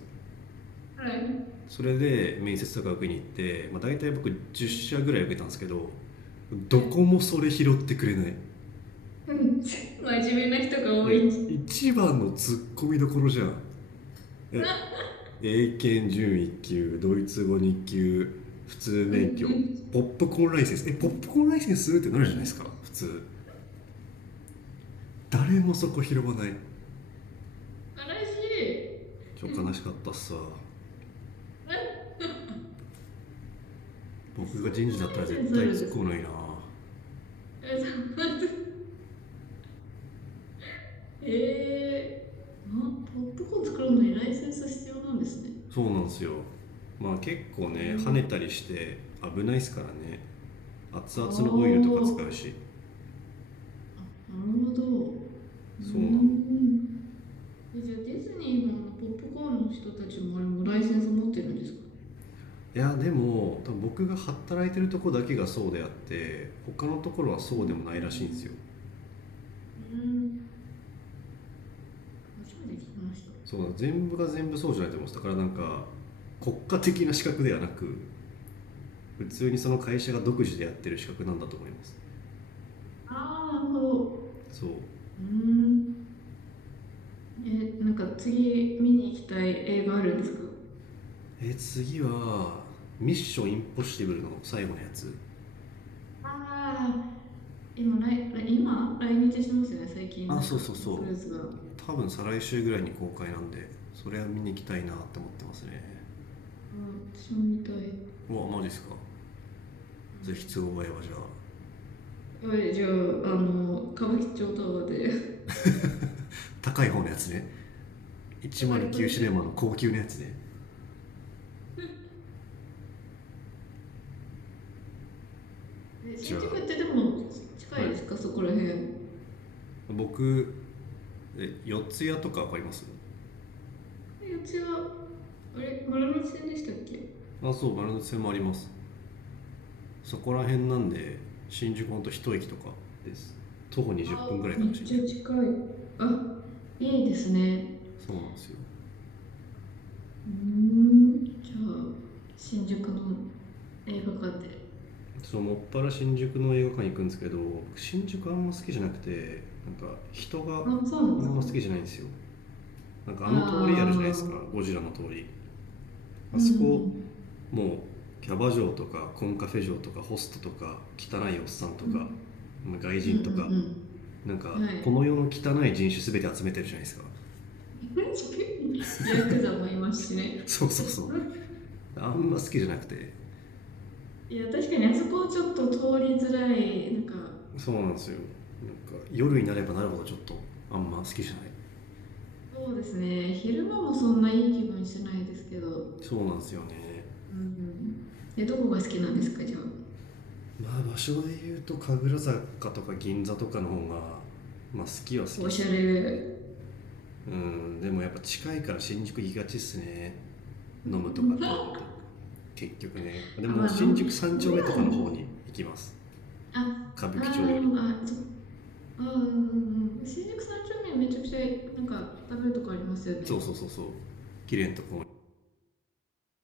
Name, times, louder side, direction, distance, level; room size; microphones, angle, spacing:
voice 1, 1.0-1.3 4.6-4.8 6.7-6.8 9.3-11.3 14.5-15.1 19.1-19.6 21.0-21.1 22.3-22.4 28.0-28.7 29.4-29.6 31.6-31.9 32.2-32.6 34.4-35.9 37.6-38.5 40.6-40.9 41.2-42.1 42.6-45.5 47.7-48.2 51.1-52.1 54.0-55.1 55.8-56.8 57.7-61.7 67.5-68.4 69.8-70.2 72.4-73.3 79.2-79.3 83.1-84.0 85.2-85.8 87.4-90.5 96.2-96.9 97.8-101.5 106.7-107.9 110.1-110.6 112.4-115.2 118.6-119.2 121.8-121.9 126.0-127.4 127.7-128.8 134.2-134.8 135.5-136.8 144.1-144.3 144.6-145.5 146.0-146.2 146.8-147.6 150.2-151.2 151.4-151.9 152.4-153.2 153.9-154.6 160.6-161.5 163.2-164.3 166.3-166.9 171.8-172.0 173.0-173.7 174.5-174.8 177.7-180.4 181.1-181.2 184.3-187.3 189.1-189.2 192.5-195.8 197.3-197.9 198.4-199.6 205.4-206.1 210.8-211.6 213.1-214.0 214.3-215.0 216.5-216.6 217.2-218.2 219.0-223.3, right 1 dB, 75° left, 1.5 m, -28 dB
voice 2, 1.8-5.9 6.5-8.3 11.0-11.2 11.5-13.6 14.5-14.7 15.4-18.3 18.8-19.6 19.9-22.5 23.0-23.2 25.3-26.6 29.4-30.5 34.4-36.6 45.8-46.4 47.0-48.9 49.2-50.2 50.9-52.5 55.9-56.3 62.8-66.5 66.8-68.3 73.5-75.8 76.5-78.0 79.2-81.5 84.6-84.8 91.4-92.6 93.0-94.8 95.0-95.1 100.3-101.1 101.9-103.5 104.1-105.3 108.3-108.8 110.3-111.3 115.5-116.1 116.6-117.5 118.6-120.3 126.2-126.6 127.8-127.9 129.9-130.5 131.4-132.7 137.4-138.6 140.1-141.1 141.6-142.5 143.8-144.7 148.1-148.3 155.3-159.4 159.7-160.0 160.3-160.7 161.2-162.1 163.1-165.2 166.3-166.9 167.5-167.8 168.3-169.8 170.1-170.8 171.1-172.1 172.6-173.5 174.3-174.6 174.8-176.8 178.8-179.4 180.5-181.1 182.0-183.1 187.7-188.3 188.9-190.4 190.7-191.4 196.1-197.0 200.6-204.2 204.7-205.5 207.3-210.1 210.9-211.1 211.5-211.6 212.9-215.2 215.6-215.7 217.0-217.7 223.3-223.9 224.5-225.0, left 5 dB, 55° left, 0.3 m, -29 dB
12.5 x 5.8 x 6.3 m
head